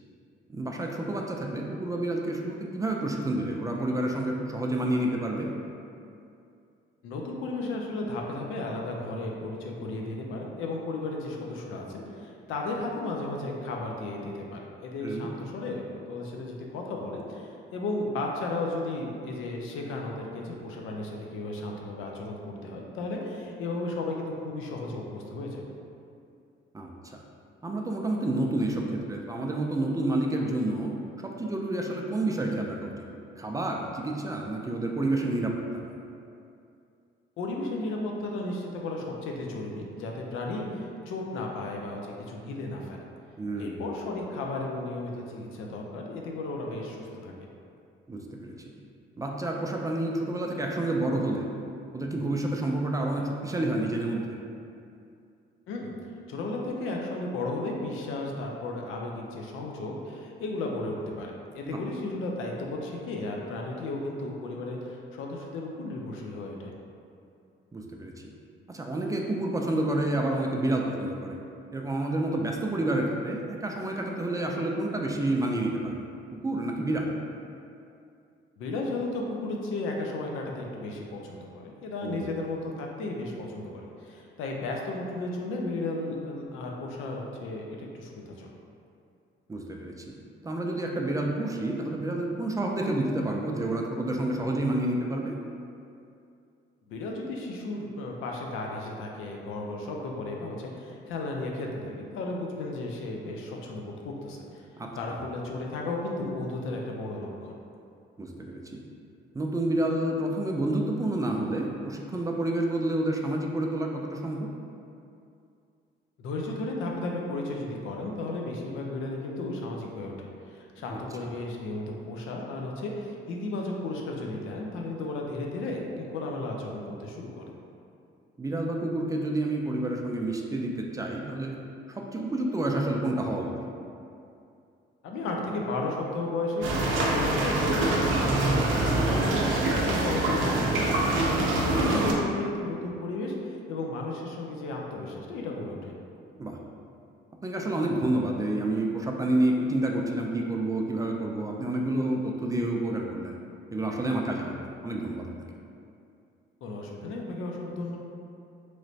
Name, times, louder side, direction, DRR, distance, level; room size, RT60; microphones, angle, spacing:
voice 1, 0.5-5.5 15.0-15.3 26.7-27.2 27.6-30.9 31.2-33.1 33.4-35.5 43.4-43.8 48.1-48.5 49.2-51.5 51.9-54.4 61.6-61.8 67.7-68.1 68.7-71.4 71.7-76.0 76.4-77.1 82.0-82.2 89.5-90.1 90.4-95.3 104.8-105.2 108.2-108.8 109.3-114.5 120.9-121.0 128.4-131.6 131.9-133.5 141.8-141.9 146.4-146.6 147.4-153.4 153.7-155.5, right 1 dB, 15° right, 0 dB, 0.3 m, -29 dB
voice 2, 7.0-25.7 37.4-43.0 43.5-47.3 55.7-55.9 56.3-66.7 78.6-88.5 96.9-104.6 104.9-107.6 116.2-127.5 135.0-141.1 141.4-145.9 156.6-158.0, left 2 dB, 85° left, 0 dB, 0.5 m, -34 dB
sound 1, 136.6-142.1, right 2 dB, 80° right, 0.5 m, -25 dB
3.1 x 3.0 x 2.7 m, 2.5 s
cardioid pair, 90°, 20 cm